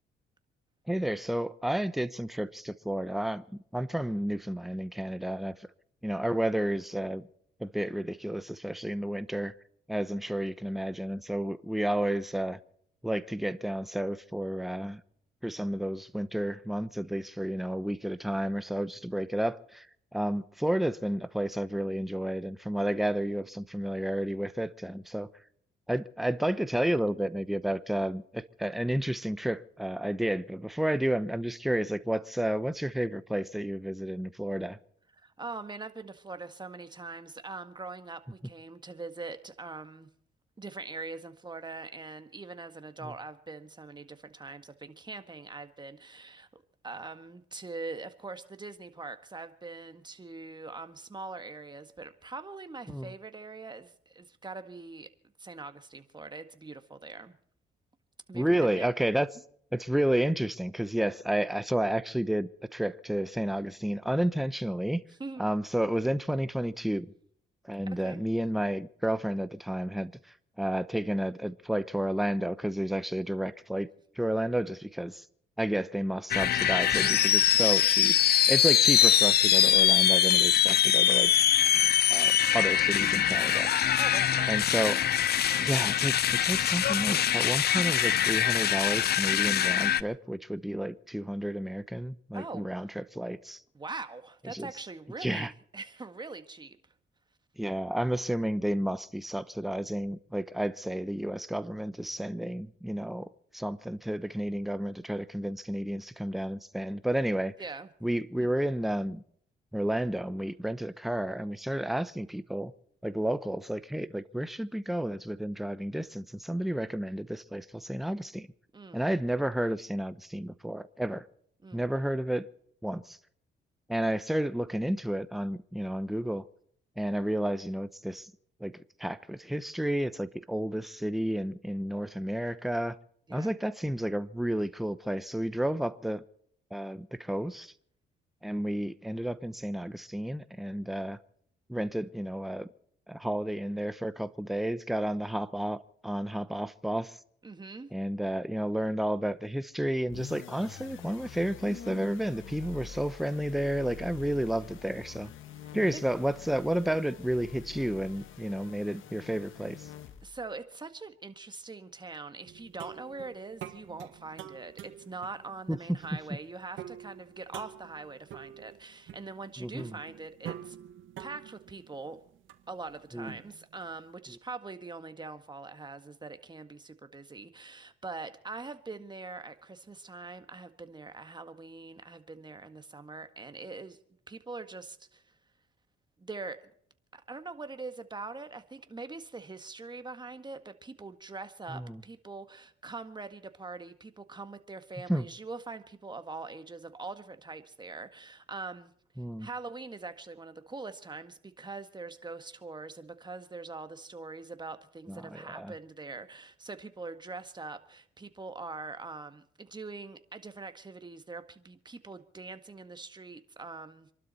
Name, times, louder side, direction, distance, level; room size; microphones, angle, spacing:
voice 1, 0.9-5.6 6.0-7.3 7.6-9.5 9.9-12.6 13.0-15.0 15.4-19.9 20.1-25.3 25.9-34.8 43.0-43.1 52.9-53.1 58.3-59.3 59.7-65.0 65.4-67.1 67.6-70.1 70.6-73.9 74.2-75.2 75.6-78.2 78.5-81.3 82.1-83.7 84.5-85.0 85.6-93.6 94.5-94.7 95.2-95.5 97.6-103.3 103.5-107.5 108.0-109.2 109.7-112.7 113.0-118.5 118.9-121.2 121.7-122.5 122.8-123.2 123.9-126.4 127.0-128.3 128.6-133.0 133.3-136.2 136.7-137.7 138.4-141.2 141.7-142.7 143.1-147.2 147.9-155.3 155.7-159.9 165.7-165.8 169.6-170.0 173.1-173.3 191.7-192.0 195.1-195.3 199.2-199.5 205.1-205.7, right 1 dB, ahead, 0.9 m, -31 dB
voice 2, 35.2-40.1 40.6-55.1 55.4-57.4 58.3-58.9 65.2-65.5 67.9-68.2 84.0-84.7 92.3-92.7 93.7-96.8 107.6-107.9 108.4-108.5 118.7-119.0 121.6-121.8 133.3-133.5 147.4-147.9 155.6-156.0 160.2-170.8 171.2-172.2 172.7-184.0 184.3-185.3 186.2-186.6 187.1-198.9 199.4-214.1, right 3 dB, 20° right, 1.8 m, -43 dB
sound 1, 76.3-90.0, left 10 dB, 55° left, 0.6 m, -23 dB
sound 2, 150.1-160.5, left 9 dB, 80° left, 1.5 m, -46 dB
sound 3, 162.4-174.0, right 11 dB, 75° right, 1.6 m, -47 dB
26.5 x 12.0 x 4.2 m
cardioid pair, 90°, 20 cm